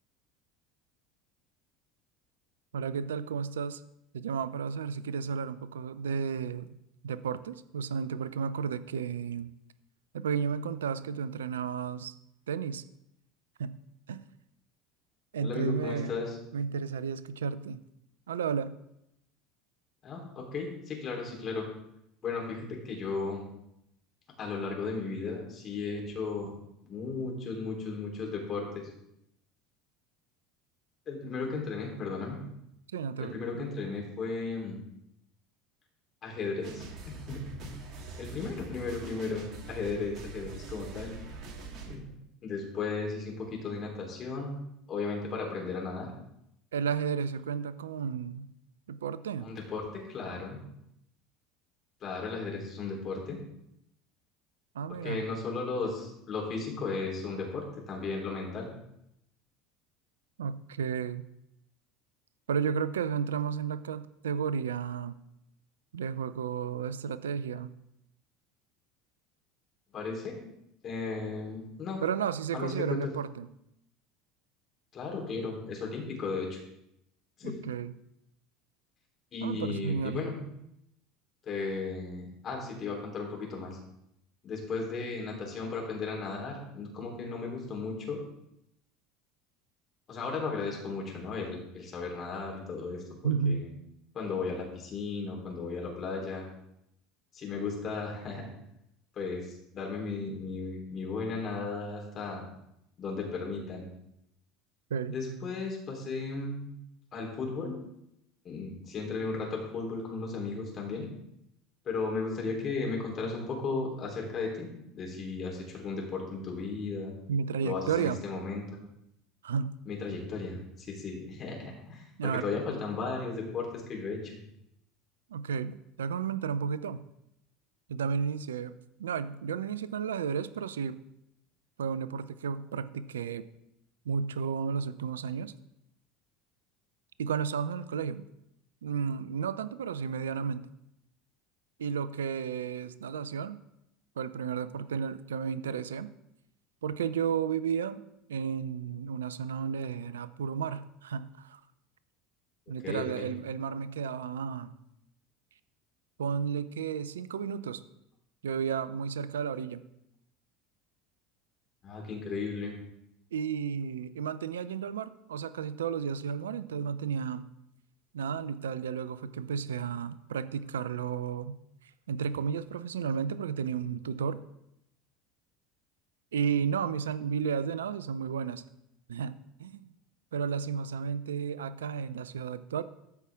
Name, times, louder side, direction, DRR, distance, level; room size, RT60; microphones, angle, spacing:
voice 1, 2.7-3.8 4.1-6.7 7.0-9.5 10.1-12.1 12.5-12.8 13.6-13.8 14.1-14.2 15.3-16.1 16.5-17.8 18.3-18.7 32.9-33.7 46.7-48.5 48.9-49.5 54.7-55.2 60.4-61.2 62.5-65.2 65.9-67.7 72.0-73.5 77.4-77.9 79.4-80.2 93.2-93.6 104.9-105.2 117.3-118.2 119.4-119.8 122.2-122.5 125.3-127.0 127.9-131.0 131.8-133.4 134.1-135.5 137.2-138.2 138.8-140.7 141.8-143.6 144.2-146.1 146.8-148.0 148.3-151.6 152.7-154.7 156.2-157.8 158.4-159.8 163.3-167.5 168.1-171.6 172.1-174.4 176.3-178.6 179.1-179.3 179.6-179.9 180.3-182.8, right 7 dB, 85° right, 16 dB, 0.4 m, -33 dB
voice 2, 15.4-16.4 20.0-21.7 22.2-23.4 24.4-26.6 26.8-28.9 31.1-32.4 33.2-34.8 36.2-36.9 37.2-37.7 38.2-41.1 41.8-42.0 42.4-44.6 44.9-46.1 49.4-50.6 52.0-53.4 55.0-58.7 69.9-70.4 70.8-72.0 72.5-73.0 74.9-76.6 77.4-77.6 79.3-80.4 81.5-83.8 84.4-88.2 90.1-93.0 93.5-93.7 94.1-96.5 97.3-98.5 99.2-102.4 103.0-103.9 105.1-106.6 107.1-107.8 108.4-111.1 111.9-117.1 117.6-118.6 119.9-124.3 152.8-153.3 161.8-162.8, left 4 dB, 40° left, 0 dB, 3.5 m, -35 dB
sound 1, 36.6-42.0, right 3 dB, 50° right, 2.5 m, -44 dB
13.5 x 5.8 x 3.6 m, 0.81 s
hypercardioid pair, 75°, 0 cm